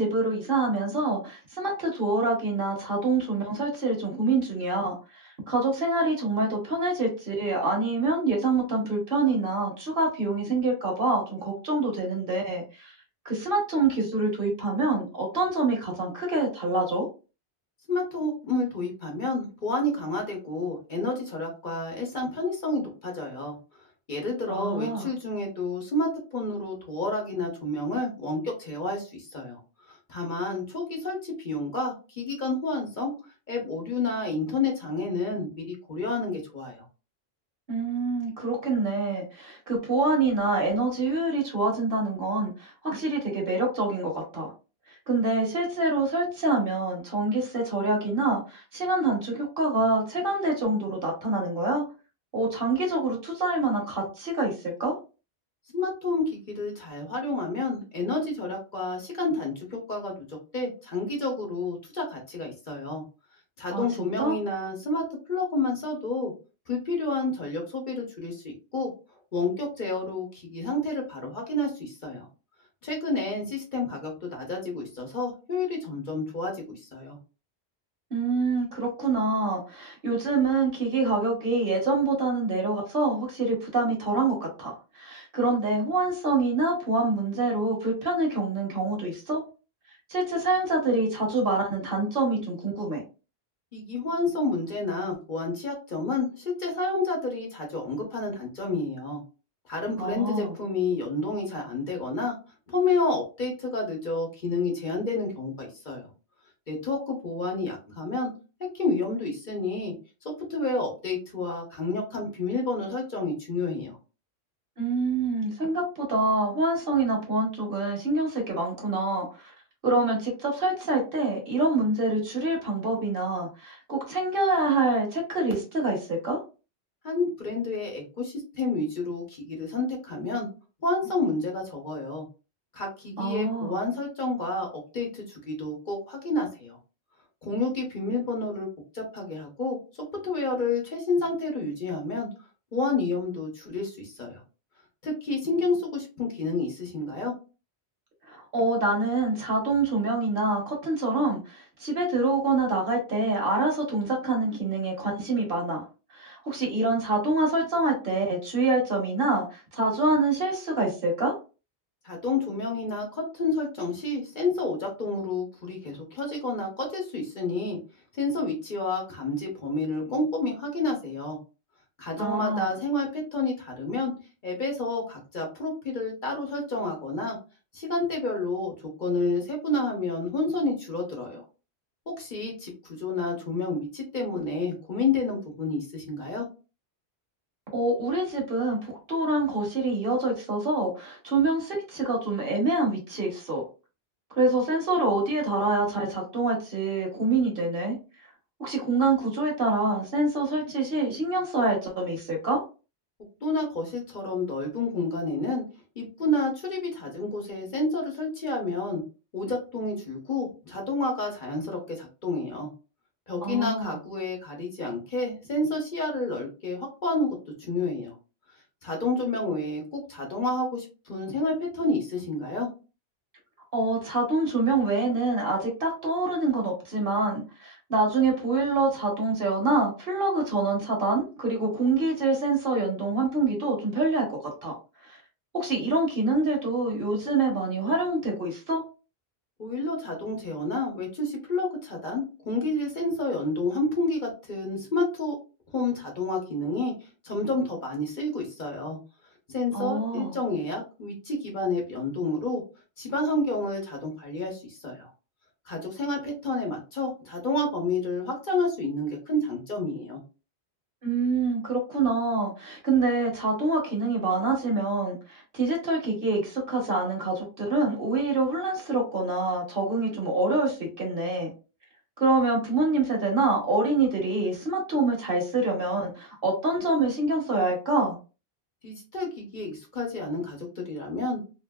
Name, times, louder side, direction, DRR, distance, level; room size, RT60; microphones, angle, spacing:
voice 1, 0.0-12.9 13.2-17.1 24.5-25.1 37.7-44.5 44.9-51.8 52.3-54.5 54.8-54.9 63.7-64.4 78.1-89.4 90.1-93.0 100.0-100.5 114.8-119.5 119.8-126.4 133.2-133.8 148.3-155.8 156.1-161.3 172.2-172.7 187.7-193.6 194.4-198.0 198.6-202.6 213.4-214.0 223.7-234.7 235.0-235.2 235.5-238.8 249.7-250.4 261.0-271.5 272.2-278.2, right 2 dB, 60° right, 0 dB, 1.2 m, -26 dB
voice 2, 17.9-23.6 24.1-29.6 29.9-33.1 33.5-36.8 55.7-63.0 63.6-65.0 65.3-66.3 66.7-68.9 69.3-72.3 72.8-77.2 93.7-99.2 99.7-102.3 102.7-106.1 106.7-108.3 108.6-109.9 110.2-114.0 127.0-130.5 130.8-132.2 132.7-136.8 137.4-138.7 138.9-139.8 140.2-142.3 142.7-144.4 145.0-147.3 162.0-167.8 168.1-171.4 172.0-174.1 174.4-177.4 177.7-178.7 179.0-181.4 182.1-186.5 203.4-205.6 206.0-209.0 209.3-212.7 213.3-218.2 218.8-222.7 239.6-245.4 245.7-246.9 247.2-249.0 249.5-252.6 253.0-255.1 255.7-260.2 278.8-281.4, left 2 dB, 50° left, 0 dB, 0.9 m, -29 dB
2.8 x 2.4 x 2.2 m, 0.32 s
omnidirectional pair, 1.1 m